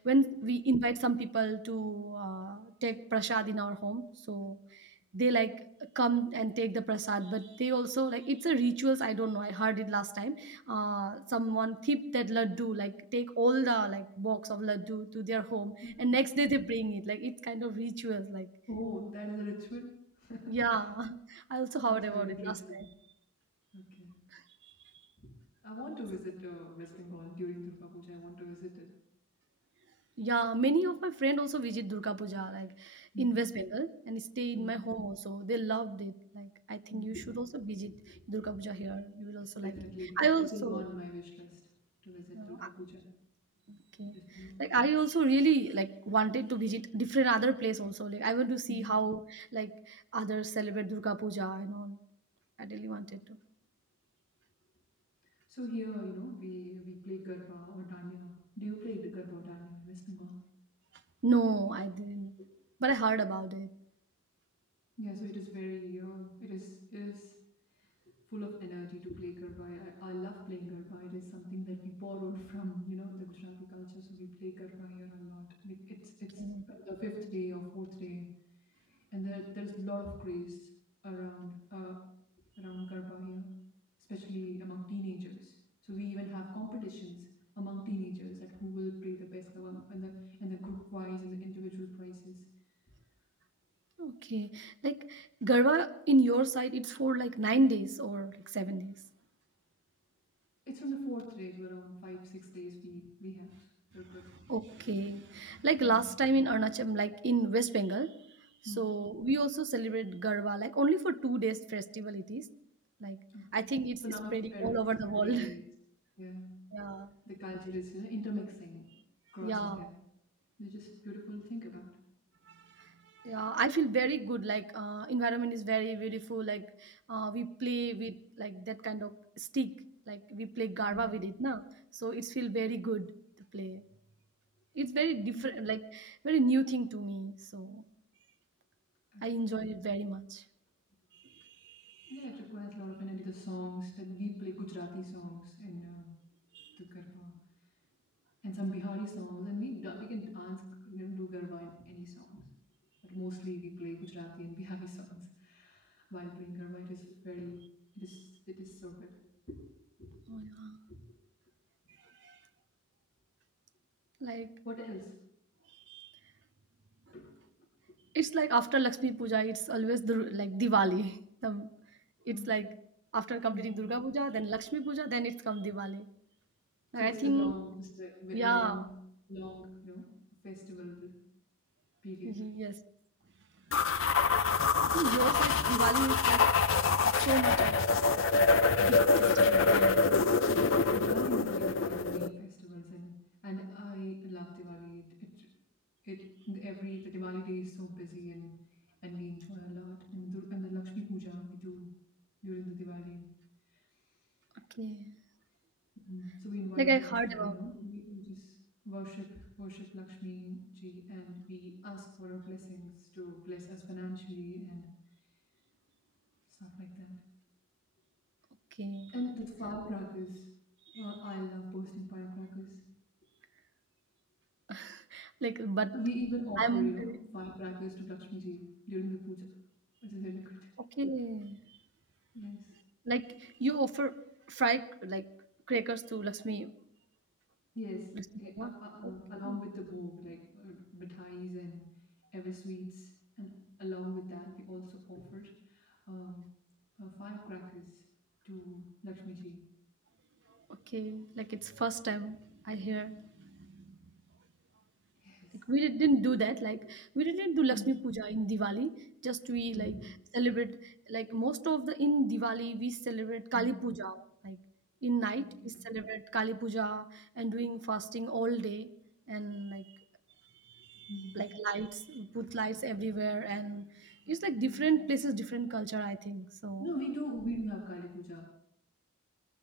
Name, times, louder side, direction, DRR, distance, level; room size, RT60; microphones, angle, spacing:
voice 1, 0.0-5.5 6.0-18.5 20.5-22.9 24.3-24.4 30.2-37.9 38.3-39.7 40.2-40.8 42.3-42.7 43.7-44.2 44.6-52.0 52.6-53.2 61.2-62.3 62.8-63.7 76.4-76.6 89.7-89.8 94.0-99.0 104.5-108.1 108.6-112.4 113.0-113.2 113.5-114.0 114.3-115.5 116.7-117.1 119.4-119.9 123.2-129.7 130.1-131.6 131.9-133.1 133.5-133.8 134.7-137.8 139.2-140.4 141.6-142.1 146.5-146.7 160.3-160.8 162.2-162.3 164.2-164.5 165.9-166.1 168.1-171.7 172.3-172.7 173.1-176.1 176.9-177.5 178.3-178.9 182.2-182.8 184.9-186.4 187.1-187.8 188.3-188.4 188.8-190.0 204.8-205.2 206.8-207.6 218.8-219.1 224.7-225.9 226.6-227.1 231.0-231.6 233.1-234.2 234.5-235.3 235.7-236.7 238.6-238.7 239.0-239.1 239.4-239.6 250.9-252.4 252.6-253.1 253.7-253.8 255.7-258.9 259.2-259.9 260.3-264.6 265.0-268.9 269.3-269.8 270.9-276.9, right 3 dB, 60° right, 11 dB, 0.7 m, -32 dB
voice 2, 15.8-16.2 18.7-20.8 21.9-22.9 23.7-24.2 25.2-25.3 25.6-28.9 33.1-33.3 34.5-34.8 36.9-37.2 38.1-38.8 39.6-41.6 42.0-43.0 44.1-44.6 48.7-48.9 55.5-60.4 62.4-62.5 65.0-67.3 68.3-76.4 76.7-78.3 79.1-80.7 81.0-82.0 82.6-83.5 84.1-85.6 85.8-87.2 87.6-92.4 100.7-103.7 103.9-104.4 105.8-106.0 108.6-108.9 113.3-113.7 114.0-114.7 115.1-115.6 116.2-116.6 117.3-118.9 119.3-119.9 120.6-121.9 130.9-131.2 135.3-135.5 139.1-139.2 142.1-146.1 146.8-147.3 148.4-152.4 153.0-157.6 157.9-159.1 159.5-159.6 160.0-160.2 160.9-161.0 164.6-165.1 167.1-167.3 172.3-172.6 173.5-173.7 176.9-178.9 179.3-180.0 180.4-181.1 182.0-182.4 190.5-193.1 193.4-195.5 196.0-198.5 199.0-201.9 202.4-203.3 206.1-208.5 208.8-214.9 216.6-217.1 219.1-220.5 220.9-222.8 225.9-229.5 230.0-230.7 232.3-232.7 237.7-241.9 242.3-243.1 243.4-246.4 247.0-248.0 248.4-249.6 255.2-255.5 257.7-257.9 259.7-260.0 263.5-263.8 265.2-265.8 271.1-271.4 276.8-278.4, equal, 45° left, -4 dB, 5.7 m, -42 dB
sound 1, 183.7-192.3, left 4 dB, 70° left, 0.7 m, -26 dB
23.5 x 14.5 x 3.6 m, 0.71 s
head